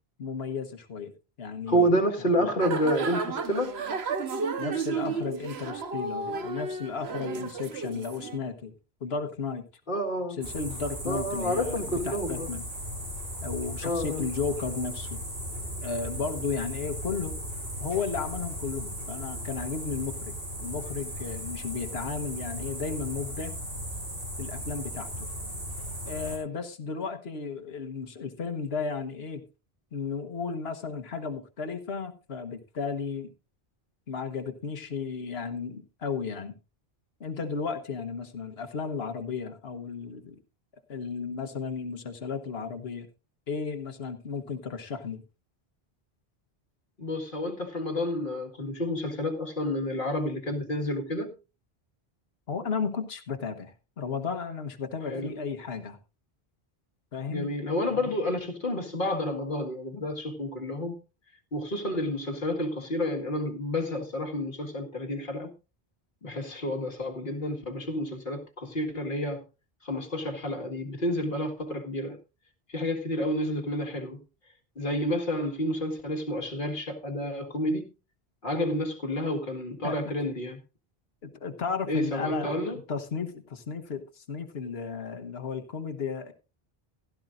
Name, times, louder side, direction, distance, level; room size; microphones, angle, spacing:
voice 1, 0.2-1.1 1.4-1.9 2.4-2.5 4.6-8.7 9.0-9.7 10.4-12.6 13.4-15.2 15.8-17.4 17.8-20.3 20.6-23.5 24.4-25.3 26.0-29.4 29.9-33.3 34.1-36.5 37.2-40.3 40.9-43.1 43.5-45.2 52.5-56.0 57.1-57.5 79.8-80.1 81.2-86.3, left 5 dB, 75° left, 1.4 m, -34 dB
voice 2, 1.7-3.8 9.9-10.4 11.1-12.5 13.8-14.2 47.0-51.3 55.1-55.4 57.3-61.0 61.5-65.5 66.2-69.4 69.8-72.2 72.7-74.2 74.8-77.9 78.4-80.6 81.9-82.8, equal, 55° left, 1.9 m, -29 dB
sound 1, 2.6-8.4, right 4 dB, 85° right, 1.4 m, -33 dB
sound 2, 10.4-26.4, equal, 65° right, 5.0 m, -37 dB
16.0 x 12.5 x 2.5 m
omnidirectional pair, 1.1 m